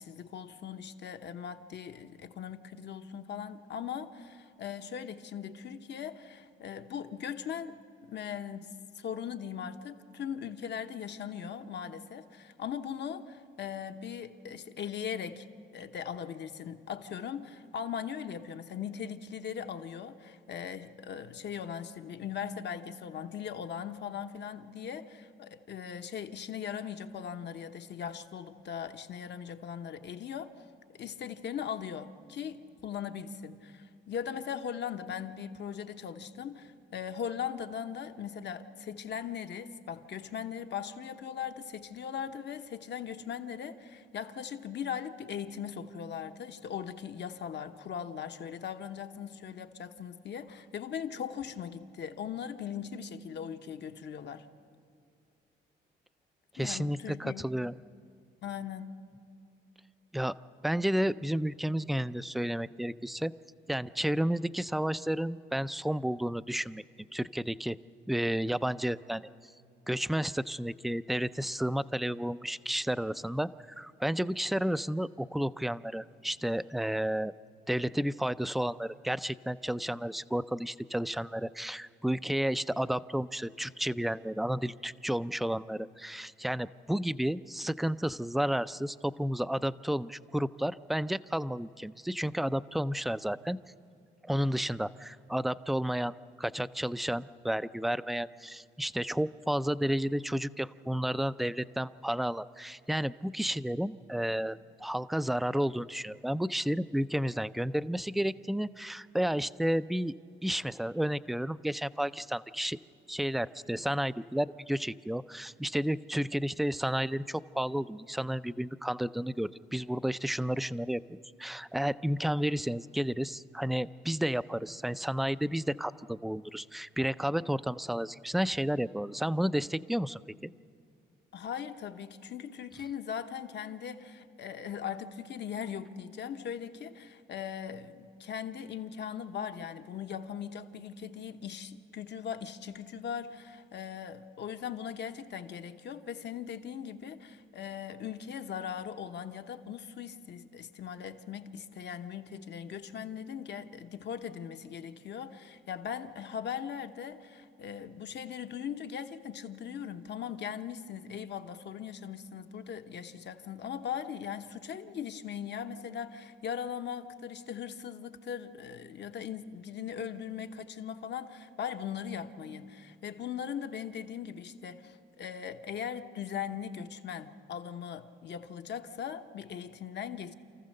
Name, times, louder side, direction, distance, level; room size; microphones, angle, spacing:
voice 1, 0.0-7.8 8.1-15.4 15.7-30.5 31.0-54.5 56.6-57.4 58.4-58.9 131.3-180.3, left 8 dB, 60° left, 1.0 m, -39 dB
voice 2, 56.5-57.7 60.1-60.3 60.6-63.3 63.7-66.8 67.1-67.8 68.1-69.3 69.9-73.5 73.8-77.3 77.7-93.6 94.2-110.1 110.4-112.8 113.1-121.0 121.4-130.5, equal, ahead, 0.4 m, -32 dB
28.0 x 14.5 x 6.6 m
cardioid pair, 90°, 20 cm